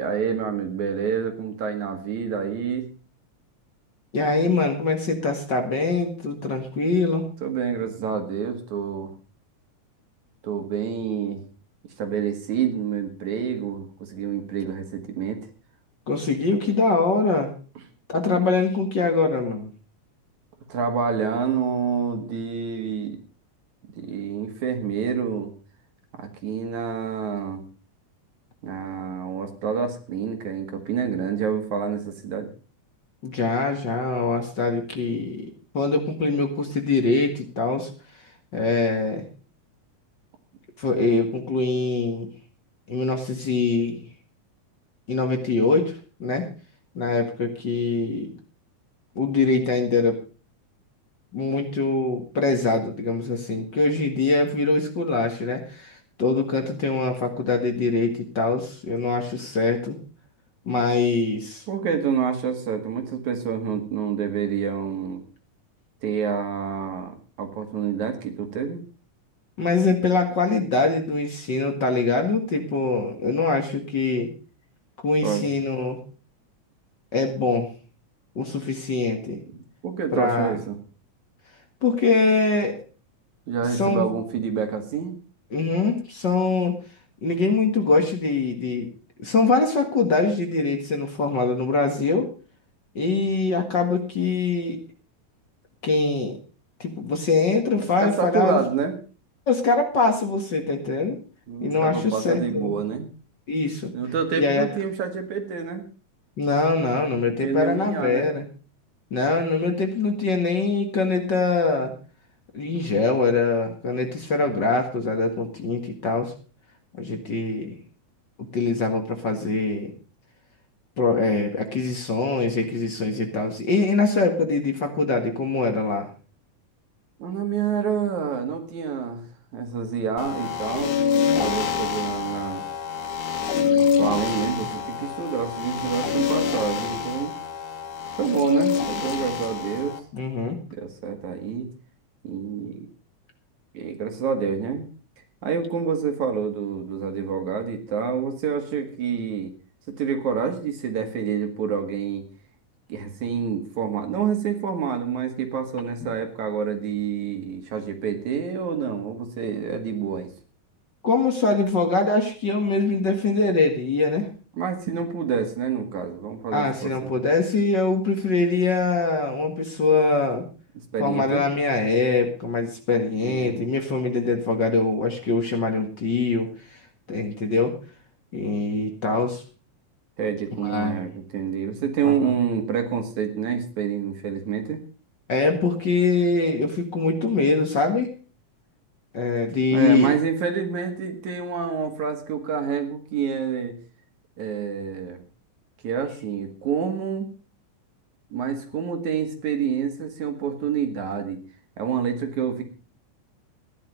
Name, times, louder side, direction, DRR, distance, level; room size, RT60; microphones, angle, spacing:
voice 1, 0.0-2.9 7.4-9.1 10.4-11.4 12.0-15.5 20.7-23.2 24.0-25.5 26.1-27.6 28.6-32.5 37.0-37.1 53.6-53.7 61.7-65.2 66.0-68.8 75.2-75.7 79.3-80.8 83.5-85.2 98.0-98.9 101.5-103.1 103.9-105.8 107.3-108.3 127.2-129.2 129.5-132.6 133.6-137.3 138.2-140.0 140.7-141.7 142.2-142.9 143.7-144.9 145.4-149.5 149.9-152.3 152.9-160.3 164.6-167.2 170.7-171.5 173.2-173.7 180.2-184.8 189.7-193.8 194.4-195.2 195.8-197.3 198.3-201.4 201.8-202.6, right 7 dB, 75° right, 6 dB, 3.4 m, -27 dB
voice 2, 4.1-7.3 16.1-17.5 18.1-19.7 33.2-35.5 35.7-37.9 38.5-39.2 40.8-42.3 42.9-44.0 45.1-45.9 46.2-46.4 47.0-48.3 49.2-50.2 51.3-60.0 60.7-61.6 69.6-74.3 75.0-76.0 77.1-77.7 78.4-79.4 80.1-80.6 81.8-82.8 83.7-84.1 85.5-86.8 87.2-88.9 89.2-92.3 93.0-94.8 95.8-96.4 96.8-98.6 99.5-101.1 101.6-102.8 103.5-103.9 104.3-104.7 106.4-108.4 109.1-111.9 112.5-116.3 117.0-117.7 118.4-119.9 121.0-126.1 140.1-140.6 161.0-164.3 166.5-170.4 171.0-176.5 177.1-177.7 178.3-179.4 180.6-181.0 182.0-182.2 185.3-188.1 189.1-190.1, left 3 dB, 40° left, 5 dB, 2.1 m, -23 dB
sound 1, 130.2-140.0, left 7 dB, 90° left, 3.0 m, -26 dB
15.0 x 10.5 x 5.3 m, 0.37 s
omnidirectional pair, 3.4 m